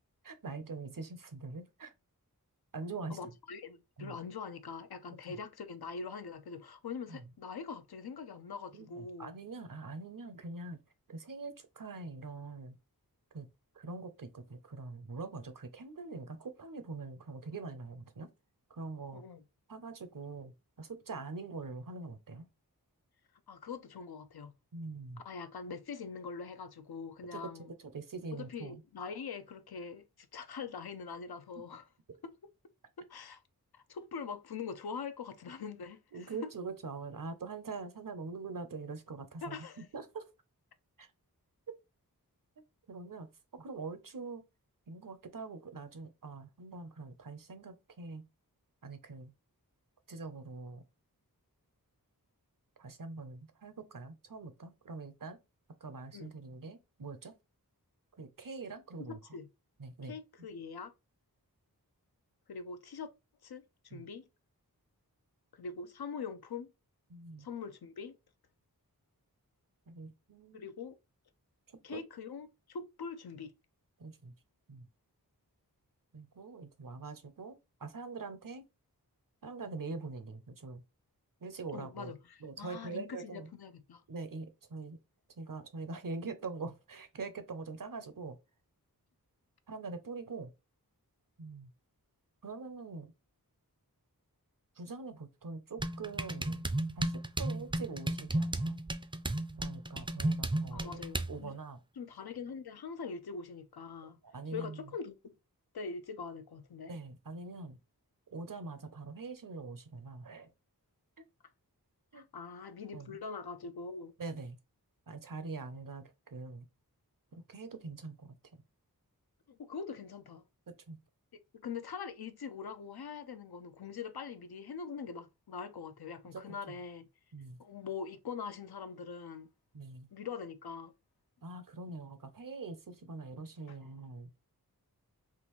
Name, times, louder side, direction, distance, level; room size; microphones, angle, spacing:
voice 1, 0.2-1.9 2.7-3.2 4.0-4.2 7.1-7.2 8.7-10.8 11.1-12.8 13.3-13.5 13.7-18.3 18.7-19.2 19.7-20.5 20.8-22.5 24.7-25.2 27.3-27.5 27.8-28.8 36.1-39.6 39.9-40.2 41.0-41.1 42.9-43.3 43.5-44.4 44.9-48.3 48.8-49.3 50.1-50.8 52.8-55.4 55.8-57.3 58.2-59.4 59.8-60.2 63.9-64.1 67.1-67.5 69.9-70.7 71.9-72.0 74.0-74.3 74.7-74.9 76.1-78.6 79.4-80.8 81.4-82.1 82.4-83.5 84.1-85.0 85.4-88.4 89.7-90.5 91.4-91.7 92.4-93.1 94.8-96.6 97.0-98.8 99.6-101.0 101.3-101.8 104.2-104.9 106.9-107.8 108.3-110.5 111.2-111.3 112.1-112.2 112.9-113.2 114.2-114.6 115.1-116.7 117.3-118.6 120.7-121.0 126.3-126.4 126.7-126.8 127.3-127.6 129.7-130.1 131.4-134.3, right 3 dB, 60° right, 0.7 m, -43 dB
voice 2, 3.1-9.3 19.1-19.4 23.5-24.5 25.2-27.7 28.3-31.9 32.2-32.3 33.0-33.4 33.7-36.3 39.4-39.9 56.1-56.3 59.1-59.5 60.0-60.9 62.5-63.1 63.4-64.2 65.5-66.7 67.4-68.2 70.5-71.0 71.8-73.5 81.7-84.0 100.7-101.5 102.0-104.2 104.5-105.2 105.7-107.0 112.1-114.1 119.5-120.4 121.5-127.1 127.6-129.5 130.1-130.9 133.7-133.8, left 5 dB, 80° left, 0.5 m, -43 dB
sound 1, 95.8-101.3, right 1 dB, 15° right, 0.4 m, -34 dB
3.7 x 2.4 x 3.0 m
wide cardioid pair, 50°, 38 cm